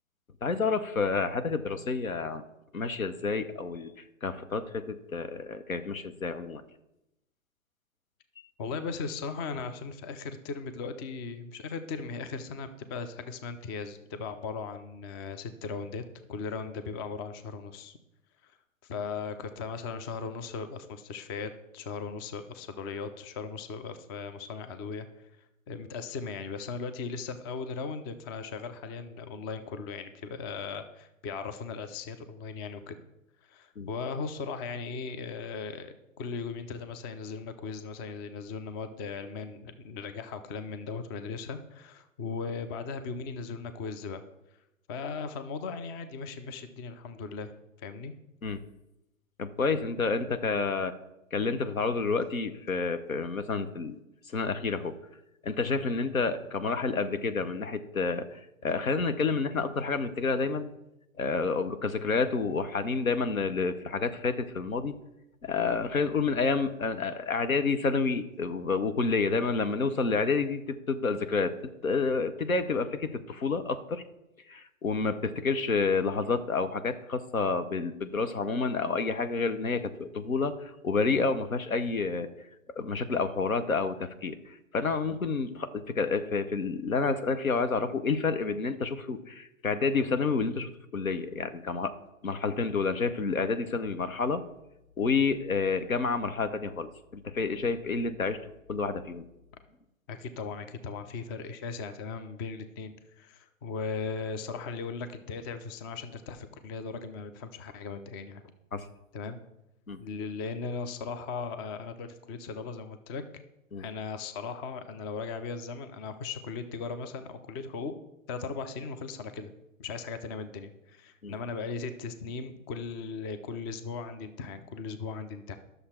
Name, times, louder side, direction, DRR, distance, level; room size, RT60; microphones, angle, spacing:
voice 1, 0.4-2.4 2.7-3.9 4.2-6.6 33.8-33.9 48.4-48.6 49.4-50.9 51.3-54.0 54.3-55.0 55.4-60.7 61.2-65.0 65.4-71.5 71.8-74.0 74.5-82.3 82.8-91.9 92.2-94.4 95.0-98.4 98.7-99.3 108.7-108.8 109.9-110.0 113.7-113.8 121.2-121.3, left 4 dB, 85° left, 9 dB, 0.9 m, -29 dB
voice 2, 8.6-16.0 16.3-18.0 18.4-25.3 25.7-33.0 33.4-44.2 44.9-47.5 47.8-48.1 100.1-108.4 109.1-109.4 110.0-113.2 113.8-117.9 118.3-119.5 119.8-125.6, left 5 dB, 20° left, 10 dB, 0.4 m, -38 dB
11.0 x 6.7 x 4.3 m, 0.90 s
figure-of-eight pair, 115°, 40 cm